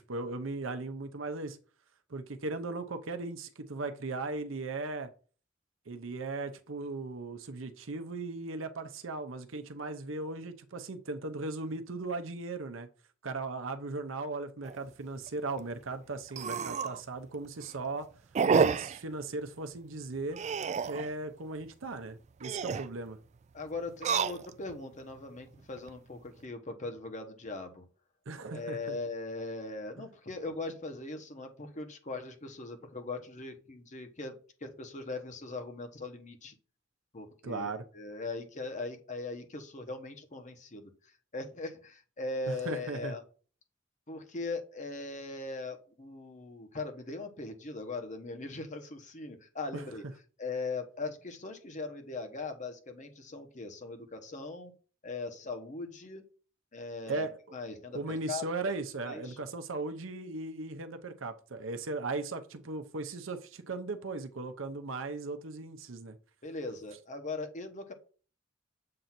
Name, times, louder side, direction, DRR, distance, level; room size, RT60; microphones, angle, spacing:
voice 1, 0.0-1.6 2.1-5.1 5.9-12.9 13.2-18.1 18.5-20.4 20.9-23.2 28.3-29.0 37.4-37.8 42.5-43.1 49.7-49.8 57.1-57.4 57.9-66.2, right 3 dB, 85° right, 7 dB, 0.8 m, -37 dB
sound 1, 14.6-14.8 15.3-15.4 15.6-15.7 16.3-17.0 17.4-17.7 18.4-19.0 20.3-21.1 22.3-22.9 23.9-24.7 25.4-25.9, right 6 dB, 35° right, 0.3 m, -29 dB
voice 2, 23.5-27.9 28.5-36.5 37.1-43.2 44.1-50.0 50.4-54.7 55.0-56.2 56.7-57.3 57.5-58.7 59.0-59.4 66.4-67.9, left 3 dB, 40° left, 5 dB, 1.1 m, -40 dB
7.6 x 2.7 x 5.9 m, 0.39 s
head